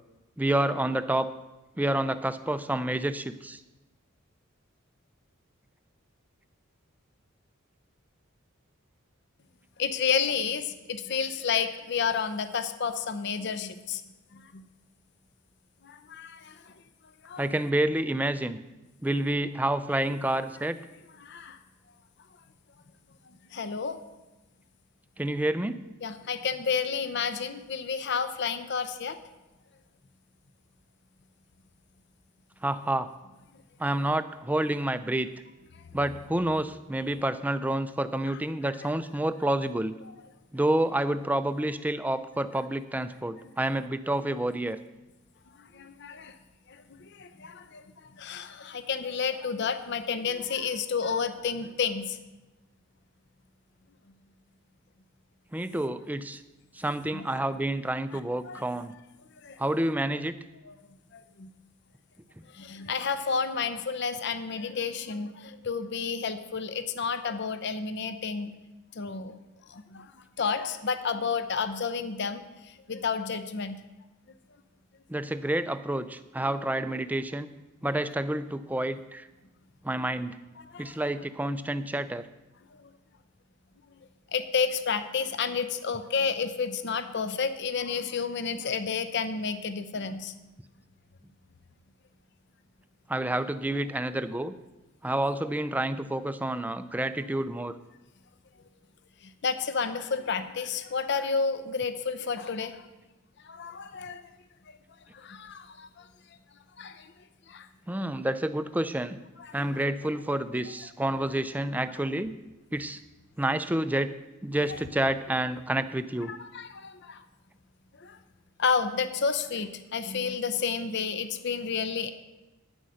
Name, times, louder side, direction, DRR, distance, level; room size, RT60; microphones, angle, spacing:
voice 1, 0.4-1.3 1.8-3.6 17.4-18.6 19.0-20.8 25.2-25.8 32.6-33.1 33.8-35.3 35.9-39.9 40.5-44.8 55.5-56.4 56.7-58.9 59.6-60.4 75.1-77.5 77.8-79.3 79.8-80.4 80.8-82.3 93.1-94.5 95.0-97.7 107.9-109.2 109.5-112.3 112.7-113.0 113.4-114.1 114.4-116.3, right 1 dB, 10° right, 12 dB, 0.4 m, -29 dB
voice 2, 9.8-14.0 14.3-14.6 15.8-16.7 17.2-17.5 21.2-21.6 23.5-24.0 26.0-29.2 35.7-35.8 38.3-38.4 45.6-46.4 46.7-52.2 57.1-57.4 58.1-58.6 59.4-59.6 60.7-60.8 61.1-61.5 62.5-68.5 68.9-69.4 69.7-70.1 70.4-73.8 80.7-80.9 82.8-82.9 84.3-90.3 99.4-102.9 103.4-104.3 105.1-106.1 106.8-107.1 107.5-107.7 109.4-109.5 114.7-114.8 116.3-117.2 118.0-118.2 118.6-122.1, left 5 dB, 55° left, 11 dB, 0.7 m, -31 dB
9.7 x 9.3 x 6.4 m, 1.1 s
head